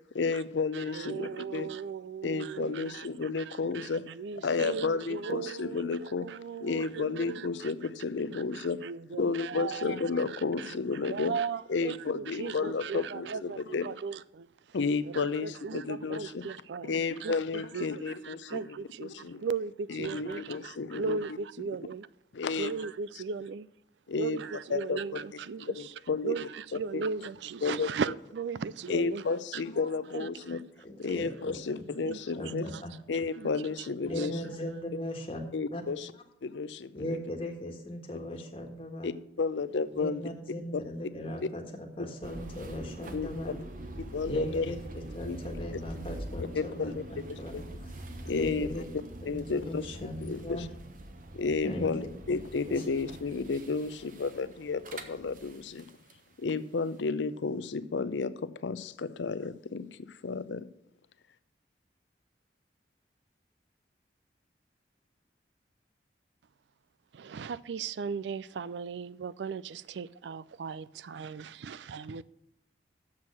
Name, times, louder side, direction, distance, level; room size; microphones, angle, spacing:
voice 1, 0.1-1.7 2.2-4.0 4.4-6.3 6.6-8.8 9.1-11.4 11.7-13.9 14.7-16.4 16.8-19.4 19.9-21.2 22.3-22.7 23.1-23.2 24.1-27.0 27.6-27.9 28.9-30.6 31.0-32.6 33.1-34.3 35.5-36.1 36.4-37.2 39.0-40.3 40.7-40.8 43.1-43.6 44.0-44.7 45.2-45.4 46.4-47.0 47.3-47.6 48.3-48.8 49.2-50.7 51.3-55.9 56.4-60.7, left 4 dB, 90° left, 0.6 m, -32 dB
voice 2, 0.7-3.9 4.1-7.7 8.5-10.0 11.0-14.5 15.1-22.1 22.6-23.7 24.2-25.7 26.2-29.2 30.1-30.3 31.1-31.2 32.1-32.2 33.4-33.5 67.1-72.2, right 5 dB, 80° right, 0.4 m, -37 dB
voice 3, 30.8-31.5 32.4-32.9 34.0-35.8 36.9-39.1 39.9-43.5 44.2-47.5 47.8-48.9 49.2-50.6 51.6-51.9 52.7-52.8, left 1 dB, 30° left, 1.5 m, -38 dB
sound 1, 42.2-56.2, right 1 dB, 50° right, 1.0 m, -44 dB
7.4 x 6.2 x 7.6 m
head